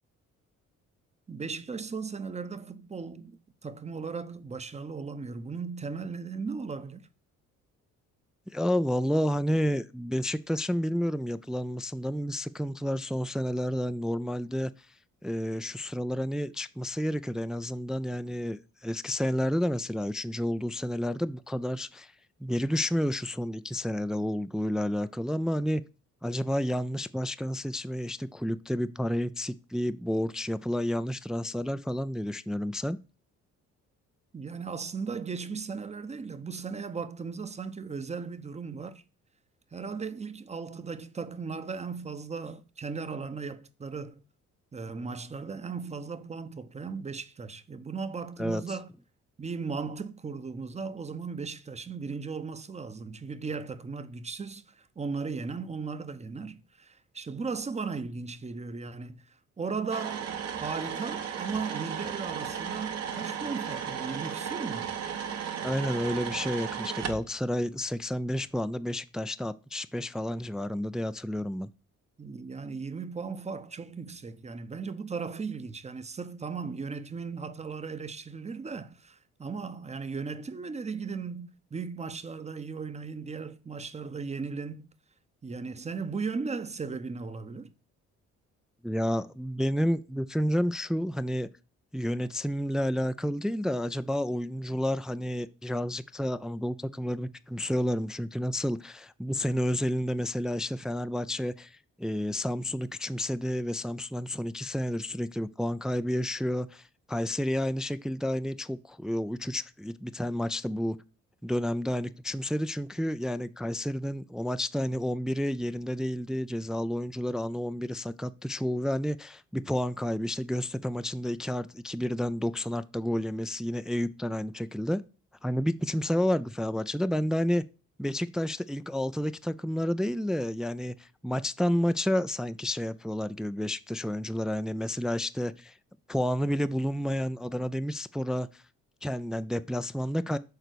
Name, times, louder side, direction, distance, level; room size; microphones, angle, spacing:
voice 1, 1.3-7.1 34.3-39.0 39.7-44.2 44.7-48.9 49.4-60.2 60.6-64.9 72.2-84.9 85.4-87.7, right 5 dB, 20° right, 0.7 m, -37 dB
voice 2, 8.5-14.7 15.2-22.1 22.4-25.8 26.2-33.0 48.4-48.6 65.6-71.7 88.8-91.5 91.9-111.0 111.4-125.0 125.4-127.6 128.0-135.8 136.1-138.6 139.0-140.4, equal, ahead, 0.3 m, -30 dB
sound 1, 59.9-67.2, right 8 dB, 60° right, 1.2 m, -35 dB
6.7 x 4.0 x 6.2 m
cardioid pair, 90°, 30 cm